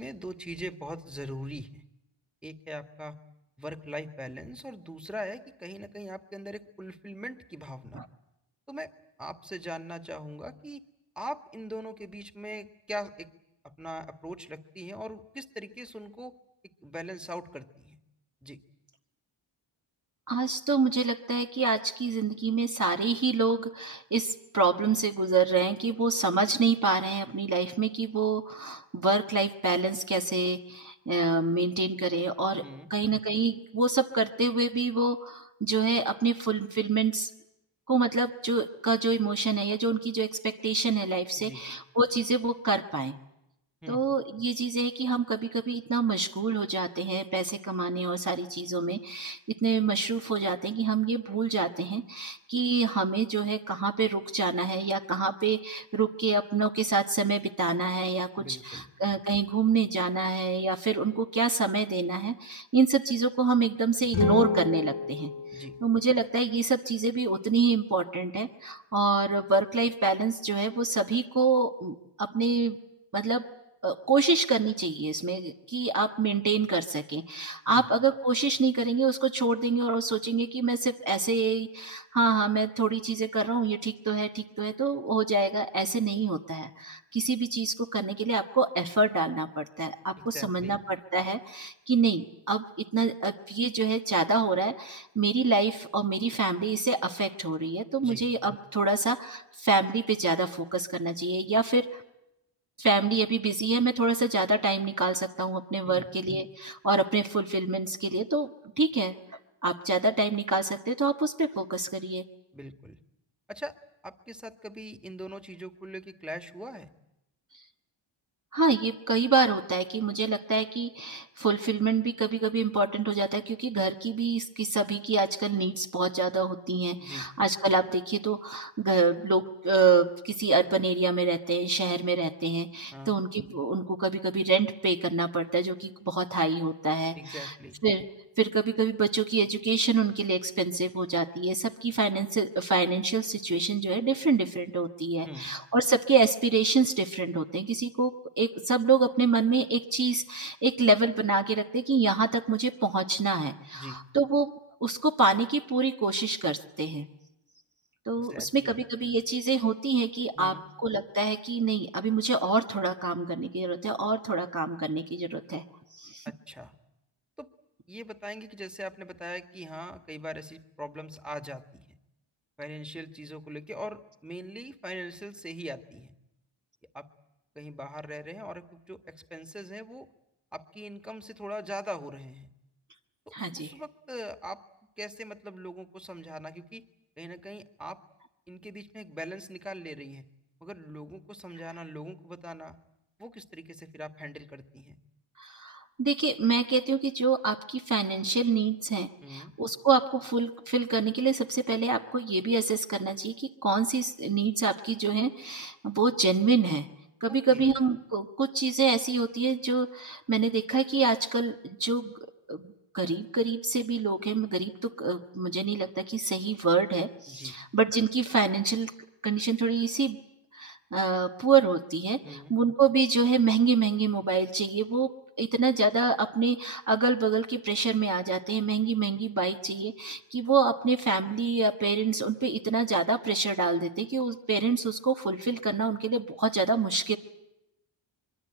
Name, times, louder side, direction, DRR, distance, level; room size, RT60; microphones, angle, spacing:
voice 1, 0.0-1.8 2.4-3.2 3.6-8.0 8.7-8.9 9.2-10.8 11.2-13.3 13.8-16.3 16.8-18.0 18.4-18.6 32.6-32.9 41.4-41.6 43.8-44.0 58.4-58.9 65.5-65.7 77.7-77.9 90.2-90.8 98.0-98.3 105.8-106.1 112.5-113.0 113.5-113.7 114.0-116.9 127.0-127.3 132.9-133.2 137.2-137.8 145.2-145.5 153.7-154.0 158.2-158.8 160.4-160.6 166.3-166.7 167.4-167.5 167.9-171.9 172.6-176.1 176.9-177.1 177.6-180.1 180.5-182.5 183.3-184.6 185.0-186.8 187.2-188.0 188.5-190.2 190.6-192.8 193.2-195.0 199.2-199.5 207.3-207.7 217.3-217.6 222.2-222.5, equal, ahead, 7 dB, 1.9 m, -41 dB
voice 2, 20.3-32.6 32.9-37.3 37.9-43.1 43.9-72.8 73.1-73.4 73.8-92.6 92.9-102.0 102.8-108.5 108.8-109.1 109.6-112.2 118.5-137.5 137.8-138.0 138.4-148.1 148.4-157.1 158.1-160.5 160.8-165.6 165.9-166.3 183.3-183.8 195.4-206.9 207.2-212.1 212.5-212.6 212.9-218.9 219.2-220.2 220.5-225.1 225.4-237.2, right 4 dB, 40° right, 4 dB, 1.4 m, -26 dB
sound 1, 64.0-66.3, left 3 dB, 60° left, 1.8 m, -29 dB
25.0 x 22.5 x 8.9 m, 0.86 s
wide cardioid pair, 60°, 48 cm